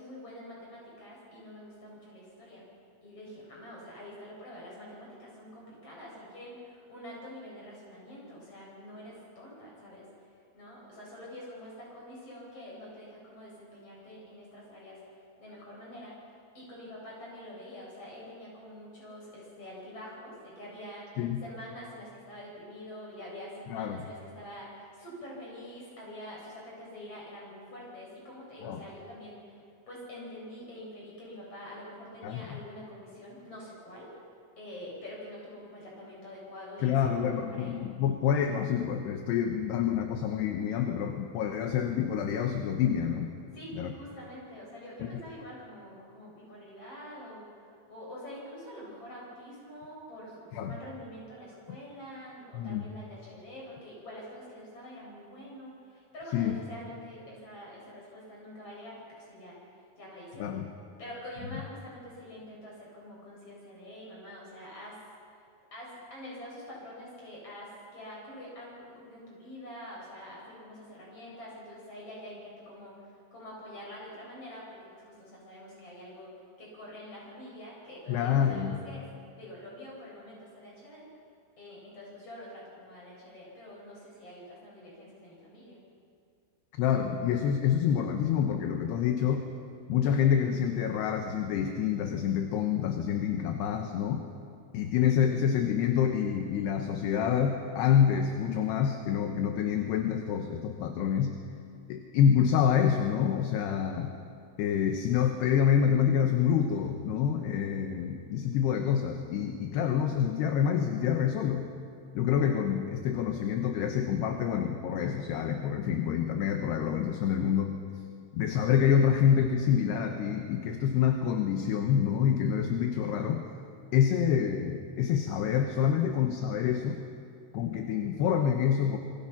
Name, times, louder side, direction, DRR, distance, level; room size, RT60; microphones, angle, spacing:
voice 1, 0.0-2.6 3.0-10.1 10.5-15.0 15.4-16.1 16.5-29.6 29.9-34.1 34.6-37.8 43.5-59.6 60.0-60.5 61.0-65.0 65.7-76.3 76.6-79.1 79.4-81.1 81.6-85.8, left 1 dB, 30° left, -4 dB, 8.8 m, -46 dB
voice 2, 23.7-24.0 28.6-28.8 32.2-32.6 36.8-43.3 43.7-43.9 50.5-50.8 52.5-52.9 56.3-56.6 60.4-60.7 78.1-78.8 86.8-89.5 89.9-94.3 94.7-101.3 101.9-104.1 104.6-111.7 112.1-117.8 118.3-123.5 123.9-127.0 127.5-129.0, left 8 dB, 70° left, 4 dB, 3.1 m, -27 dB
27.5 x 23.0 x 5.9 m, 2.4 s
omnidirectional pair, 5.2 m